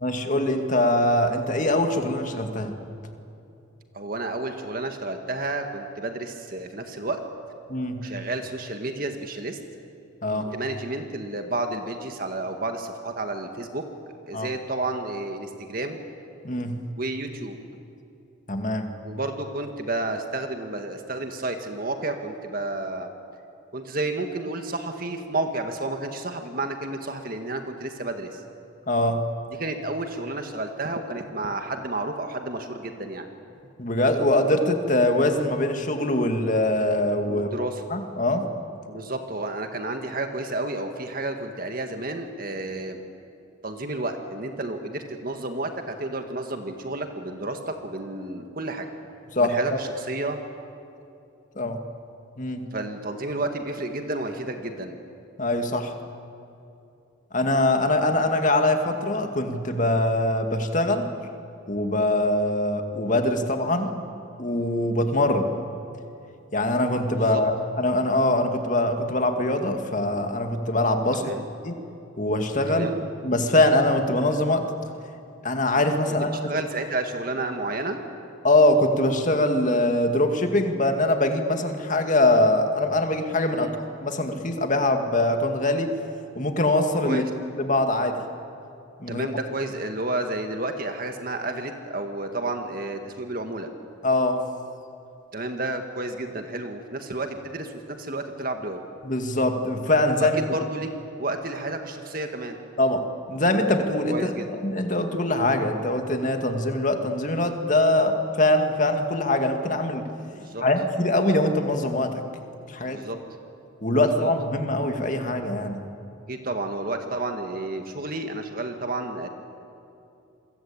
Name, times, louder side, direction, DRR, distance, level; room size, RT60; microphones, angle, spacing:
voice 1, 0.0-2.7 7.7-8.0 10.2-10.5 14.3-14.5 16.4-16.7 18.5-18.9 28.9-29.2 33.8-37.5 37.9-38.5 49.3-49.6 51.6-51.8 52.4-52.7 55.4-55.9 57.3-61.1 61.7-63.9 64.4-65.5 66.5-71.3 71.6-71.7 72.2-72.9 73.2-74.6 75.4-76.3 78.4-85.9 86.3-87.2 87.5-88.2 89.0-89.3 94.0-94.4 99.0-100.4 102.8-103.0 103.3-110.1 110.6-112.2 112.7-113.0 113.8-115.8, left 1 dB, 40° left, 5 dB, 2.2 m, -23 dB
voice 2, 3.9-7.2 8.0-9.6 10.3-13.8 14.3-16.0 17.0-17.6 19.0-23.1 23.7-28.4 29.6-33.3 37.3-37.8 38.9-43.0 43.6-48.9 49.4-50.4 52.7-55.0 67.2-67.4 71.1-71.4 72.7-73.0 76.5-78.0 83.6-83.7 87.0-87.3 89.1-93.7 95.3-98.8 100.2-100.9 101.2-102.6 104.1-104.5 110.3-110.6 112.9-113.2 114.0-114.3 116.3-119.3, right 2 dB, 45° right, 5 dB, 1.8 m, -31 dB
28.0 x 23.5 x 8.8 m, 2.7 s
head